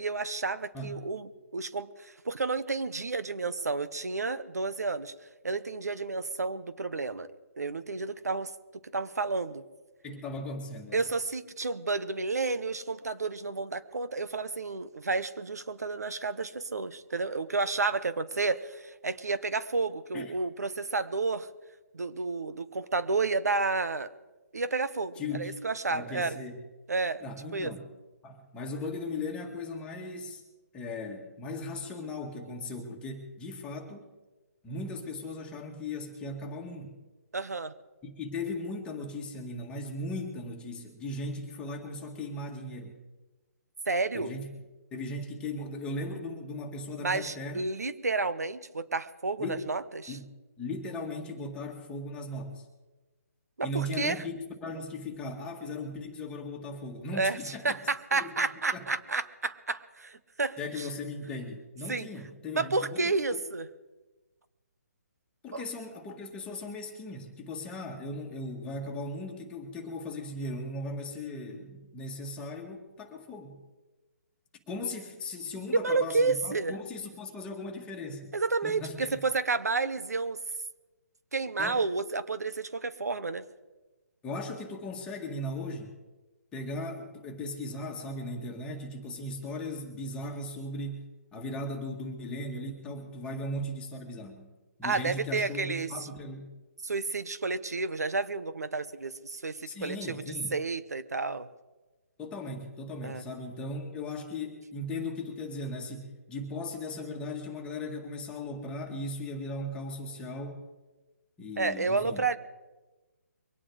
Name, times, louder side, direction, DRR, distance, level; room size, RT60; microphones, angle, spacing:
voice 1, 0.0-5.1 5.4-7.3 7.6-9.6 10.9-21.5 21.9-24.1 24.5-26.4 26.9-27.2 27.5-27.7 37.3-37.7 43.9-44.3 47.0-50.2 53.6-54.2 57.1-60.9 61.9-62.1 62.5-63.7 65.5-65.6 75.7-76.7 78.3-80.4 81.3-83.4 94.8-95.9 96.8-100.2 100.5-101.5 103.0-103.2 111.6-112.4, right 3 dB, 90° right, 13 dB, 1.0 m, -31 dB
voice 2, 10.0-11.0 20.1-20.3 25.2-25.6 25.9-26.6 27.2-27.9 28.2-30.4 30.7-34.1 34.6-37.0 38.0-43.0 44.1-44.5 44.9-47.6 49.4-49.7 50.1-50.3 50.6-52.7 53.6-57.7 58.1-58.5 58.7-58.9 60.6-63.4 65.4-73.6 74.7-78.3 78.6-79.2 81.6-81.8 84.2-85.9 86.5-94.5 94.8-96.5 99.7-100.6 102.2-110.6 111.4-112.2, left 2 dB, 10° left, 1 dB, 1.9 m, -38 dB
23.5 x 9.7 x 4.9 m, 1.1 s
hypercardioid pair, 155°, 8 cm